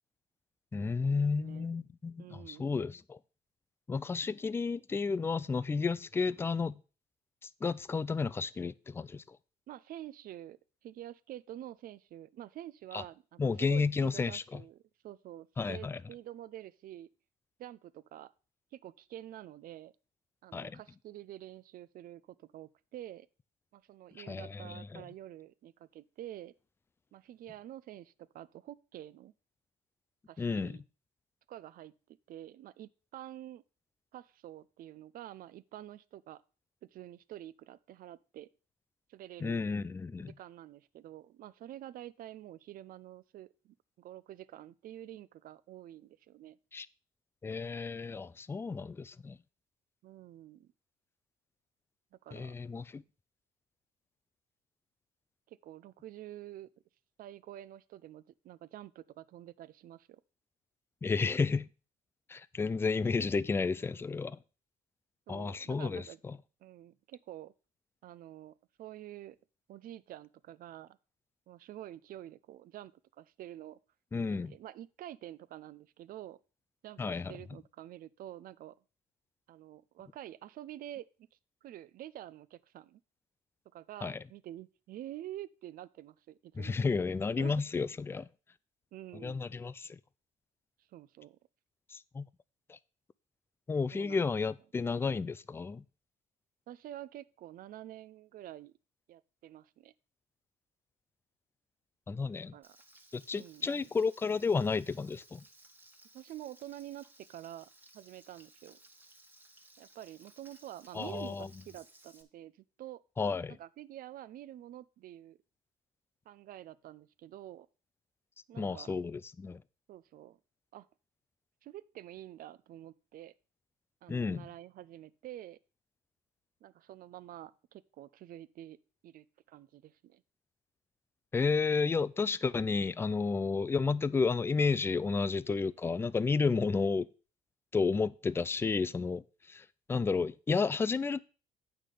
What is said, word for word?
うーね。ん。あ、うんうん。そうですか。ま、貸し切りっていうのは、そのフィギュアスケーターのつが使うための貸し切りって感じですか？まあ、選手フィギュアスケートの選手、まあ、選手あ、は、あの、もう現すごいス役のピード選手か。出すそうそう、で、スはいはいはい。ピードも出るし、ジャンプとか結構危険なので、あの、はい。貸し切りで練習することが多くて、まあ、そのへ夕方からえ。夜にかけて、まあ、フィギュアの選手とか、あとホッケーの貸し切りうん。とかが入ってて、まあ、一般滑走っていうのが、まあ、一般の人が普通に一人いくらって払って滑れるうんうんうんうん。時間なんですけど、まあ、それが大体もう昼間のすご、ろくじかんっていうリンクが多いんですよね。ええ、あ、そうなんですね。うん。だからええ、もうフィ結構ろくじゅっさい超えの人でもじなんかジャンプとか飛んでたりしますよ。ええ、全然イメージできないですね、それは。ああ、そう。だかそうらなんか、ですか。うん、結構、あの、そういうおじいちゃんとかが、もうすごい勢いでこう、ジャンプとかしてるのを見て、うん。まあ、一回転とかなんですけど、ジャンプはいしてるはいはい。のとか見ると、なんか、あの、若い遊びで来るレジャーのお客さんとかはい。が見て、えーってなってます、いつも。いや、なりますよ、そりゃ。うん。そりゃなりますよ。そうそう。そうなんだ。もうフィギそうなんです。ュアやって長いんですか？私は結構ななねんぐらいやってますね。なな 年。だから、じゃちっちゃうん。い頃からではないって感じですか？私も大人になってから始めたんですよ。やっぱりもともとは、まあ、見るのが好きだったので、ずっと、ああ、はい。なんかフィギュアは見るものっていう考えだったんですけど、なんか、まあそうですね。そうそう、あ、滑ってもいいんだと思って、あの、うん。習い始めて、なんかそのまま結構続いているって感じですね。ええ、いや、確かに、あの、いや、全く、あの、イメージ同じというか、なんか見るものと思ってたし、その、なんだろう、いや、始める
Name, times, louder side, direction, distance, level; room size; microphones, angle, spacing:
voice 1, 0.7-3.2 3.9-6.8 7.6-9.4 12.9-13.0 13.4-14.6 15.6-16.0 20.5-20.8 24.2-25.0 30.4-30.8 39.4-40.3 46.7-46.9 47.4-49.4 52.3-53.0 61.0-61.7 62.3-64.4 65.3-66.4 74.1-74.6 77.0-77.3 84.0-84.2 86.6-88.3 89.2-90.0 91.9-92.3 92.7-92.8 93.7-95.8 102.1-102.5 103.1-105.4 110.9-111.5 113.2-113.6 118.5-119.6 124.1-124.5 131.3-137.1 137.7-141.2, left 4 dB, 15° left, 0.3 m, -32 dB
voice 2, 2.2-2.7 9.7-17.1 17.6-18.3 18.7-19.9 20.4-23.3 23.7-26.5 27.1-29.3 30.3-30.8 31.5-31.9 32.3-33.6 34.1-36.4 36.8-38.5 39.1-39.7 40.2-46.6 50.0-50.7 52.1-52.5 55.5-56.7 57.2-60.2 65.3-66.2 66.6-67.5 68.0-69.4 69.7-71.0 71.5-73.8 74.3-76.4 76.8-78.7 79.5-81.1 81.6-83.0 83.7-86.8 87.4-87.5 88.9-89.5 90.9-91.4 93.9-94.3 96.7-98.7 99.1-99.9 102.5-102.8 103.3-103.9 106.1-108.8 109.8-112.5 112.8-113.0 113.6-115.4 116.3-117.7 118.5-118.9 119.9-120.4 120.7-120.9 121.6-123.3 124.0-125.6 126.6-128.8 129.0-130.2, right 13 dB, 55° right, 0.5 m, -48 dB
Frying (food), 102.6-112.2, right 1 dB, 10° right, 1.5 m, -60 dB
8.4 x 5.9 x 4.9 m
cardioid pair, 110°, 17 cm